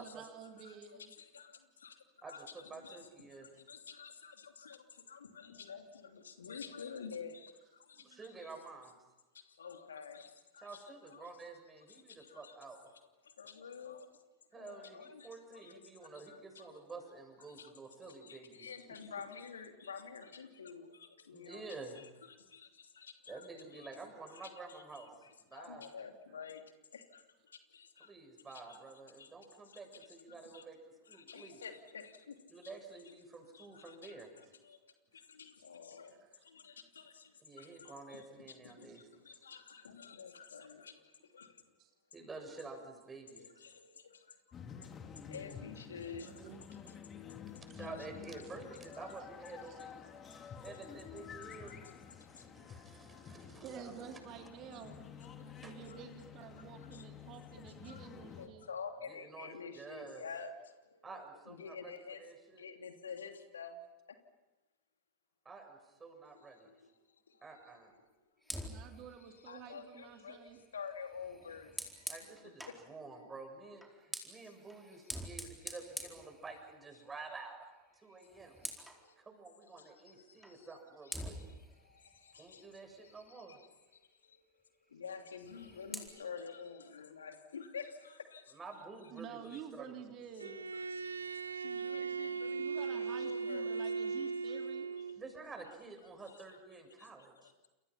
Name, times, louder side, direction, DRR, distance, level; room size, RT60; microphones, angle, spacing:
voice 1, 0.0-1.1 8.0-8.2 36.1-36.3 38.7-38.9 39.3-39.4 41.8-41.9 46.1-46.7 46.9-47.0 49.6-49.8 51.6-51.8 52.5-52.8 53.6-55.0 55.4-58.6 68.6-70.6 89.1-90.7 92.6-95.2, right 8 dB, 40° right, 4 dB, 3.1 m, -50 dB
voice 2, 0.6-3.1 3.4-8.5 9.3-11.3 11.9-12.5 13.2-14.2 14.5-15.3 15.5-16.8 17.5-17.7 18.1-21.7 21.9-23.4 23.7-23.9 24.3-28.8 29.1-29.3 29.7-30.7 31.1-32.7 33.0-33.2 33.5-34.8 35.1-41.6 43.1-44.4 45.3-47.5 48.0-49.1 51.6-52.7 55.2-55.5 55.9-56.0 56.6-57.0 57.8-58.0 58.4-62.2 62.6-63.8 66.3-67.7 68.0-68.1 68.6-68.8 69.3-72.7 74.2-74.7 75.0-75.1 75.6-75.8 78.0-79.2 79.7-80.8 81.0-83.7 83.9-88.6 89.5-89.6 90.9-93.8 95.6-95.7 96.2-96.6 97.0-97.1 97.4-97.7, left 6 dB, 70° left, 5 dB, 2.9 m, -51 dB
voice 3, 2.2-3.5 8.0-8.9 10.6-12.8 14.5-18.7 21.3-22.0 23.3-25.8 28.0-31.6 32.5-34.3 37.4-39.0 42.1-43.6 47.4-51.8 52.1-54.3 55.6-55.7 59.1-60.2 61.0-61.9 62.2-62.6 65.4-66.7 67.4-67.9 72.1-78.6 79.2-81.4 82.4-83.6 88.5-89.6 89.9-90.0 95.2-97.5, right 3 dB, 15° right, 4 dB, 7.4 m, -50 dB
sound 1, 44.5-58.5, left 7 dB, 25° left, 2.7 m, -51 dB
Fire, 68.4-72.9 73.7-77.0 77.4-77.6 78.0-79.0 80.4-80.6 81.1-83.4 85.3-86.1, equal, ahead, 4.3 m, -47 dB
Bowed string instrument, 90.4-95.2, right 5 dB, 75° right, 0.9 m, -38 dB
30.0 x 28.0 x 5.8 m, 1.1 s
figure-of-eight pair, 85°, 0 cm